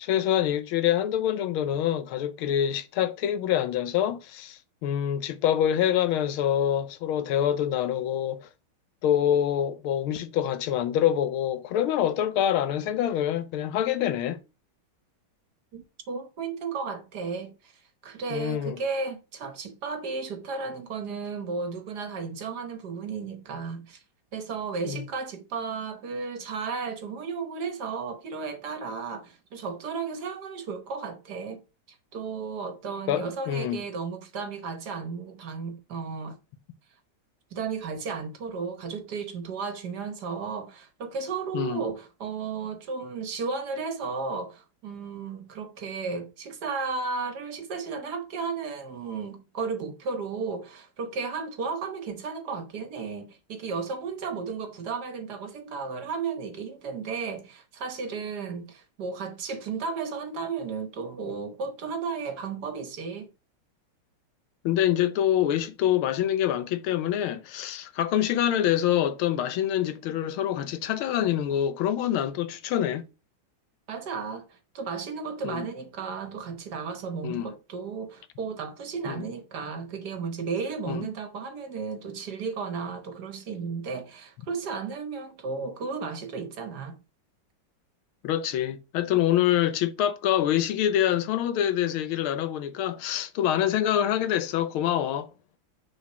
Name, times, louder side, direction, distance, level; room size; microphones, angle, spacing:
voice 1, 0.0-8.4 9.0-14.4 18.3-18.8 24.9-25.1 33.1-33.8 41.5-41.8 64.6-73.0 75.4-75.7 77.2-77.5 79.1-79.2 80.9-81.1 88.2-95.3, left 11 dB, 90° left, 1.6 m, -26 dB
voice 2, 15.7-24.0 24.3-31.6 32.1-36.4 37.5-63.3 73.9-87.0, right 5 dB, 55° right, 1.5 m, -34 dB
6.6 x 3.5 x 6.0 m
omnidirectional pair, 2.2 m